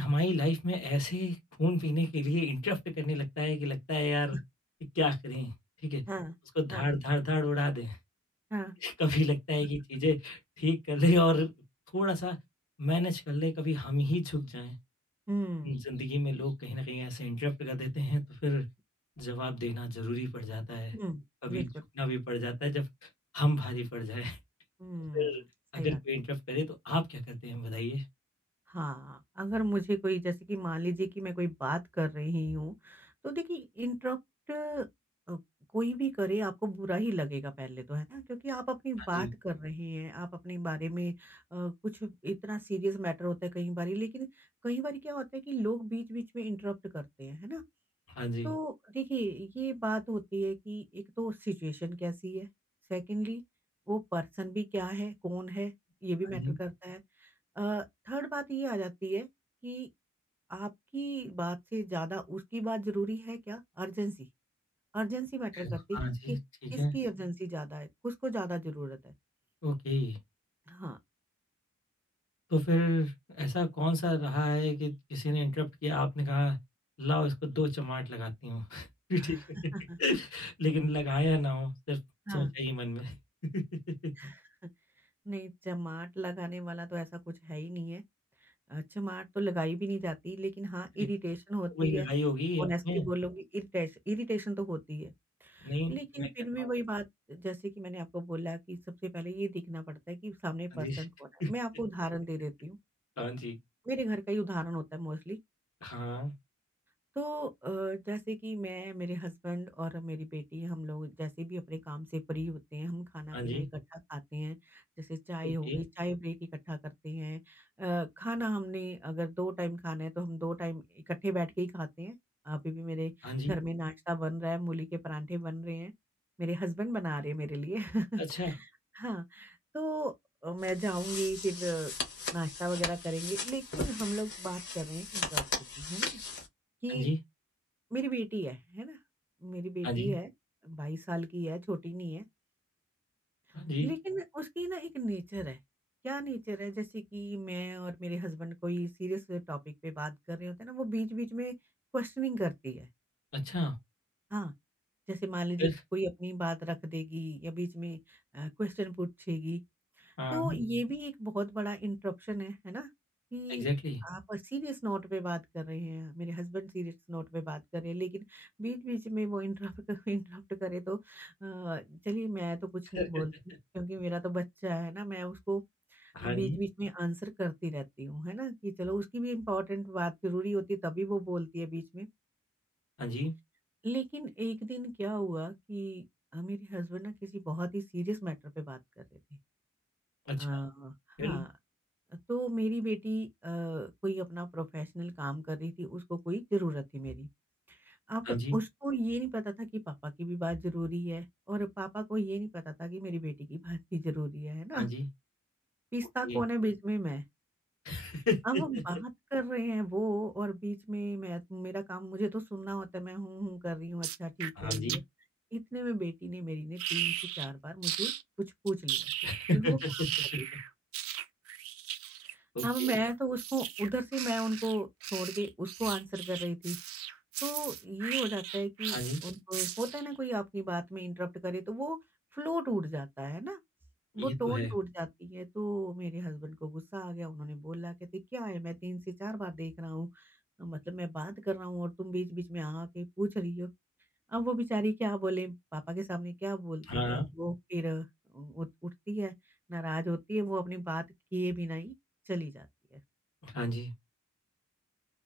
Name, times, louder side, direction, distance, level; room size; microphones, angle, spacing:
voice 1, 0.0-4.4 4.9-5.5 5.8-6.0 6.5-8.0 8.8-11.5 11.9-12.4 12.8-14.7 15.6-18.7 19.2-20.9 21.4-21.7 22.0-22.9 23.3-24.4 25.1-25.4 25.7-28.0 39.1-39.3 48.2-48.5 56.3-56.6 65.5-66.9 69.6-70.2 72.5-76.6 77.0-79.4 80.0-82.0 82.3-83.1 83.5-84.1 91.7-93.1 95.6-96.3 96.6-96.7 100.7-101.0 101.4-101.5 103.2-103.6 105.8-106.3 113.3-113.7 115.4-115.8 123.2-123.5 128.2-128.5 136.9-137.2 139.8-140.1 143.5-143.9 153.3-153.7 155.6-155.7 160.2-160.6 163.5-164.0 172.9-173.1 176.1-176.6 183.0-183.3 190.3-190.6 191.2-191.4 198.3-198.6 204.7-205.1 206.2-206.4 207.8-208.6 214.6-215.0 219.2-219.9 222.5-222.9 228.9-229.2 234.2-234.7 246.9-247.3 253.4-253.9, left 1 dB, 80° left, 1.0 m, -31 dB
voice 2, 15.3-15.8 20.9-21.2 21.5-21.7 24.8-25.3 25.8-26.0 28.7-34.2 34.5-34.9 35.3-35.4 35.7-44.3 44.6-47.6 48.4-52.5 52.9-53.4 53.9-55.7 56.0-57.3 57.6-59.3 59.6-59.9 60.5-64.1 64.9-66.0 66.3-66.4 66.7-69.1 70.7-71.0 79.2-79.4 79.7-80.0 82.3-82.5 84.2-84.4 85.3-88.0 88.7-92.1 92.6-95.1 95.4-102.8 103.9-105.4 107.2-116.3 116.7-122.2 122.5-125.9 126.4-128.7 128.9-130.1 130.4-131.9 132.3-135.4 135.8-136.2 136.8-137.1 137.9-139.0 139.4-140.3 140.6-142.2 143.8-145.6 146.0-151.6 151.9-152.9 154.3-154.5 155.1-159.6 160.0-162.9 163.3-163.6 164.0-173.3 173.7-175.6 175.9-182.1 183.8-186.0 186.3-188.8 190.4-190.9 191.2-191.5 192.3-197.3 197.9-198.2 198.5-204.9 205.9-207.2 208.4-215.0 215.5-218.1 218.6-219.1 219.5-219.8 220.4-220.5 222.6-226.8 227.4-232.0 232.3-233.6 234.1-237.9 238.3-240.1 240.6-243.7 244.3-248.1 248.3-249.3 249.7-251.0 251.3-251.9 252.3-252.7, right 1 dB, 10° right, 0.4 m, -36 dB
sound 1, 130.6-136.5, left 3 dB, 55° left, 0.8 m, -38 dB
sound 2, 214.0-215.0 216.8-217.5 217.8-218.2 218.7-230.1, right 12 dB, 75° right, 0.4 m, -37 dB
2.5 x 2.3 x 2.2 m
head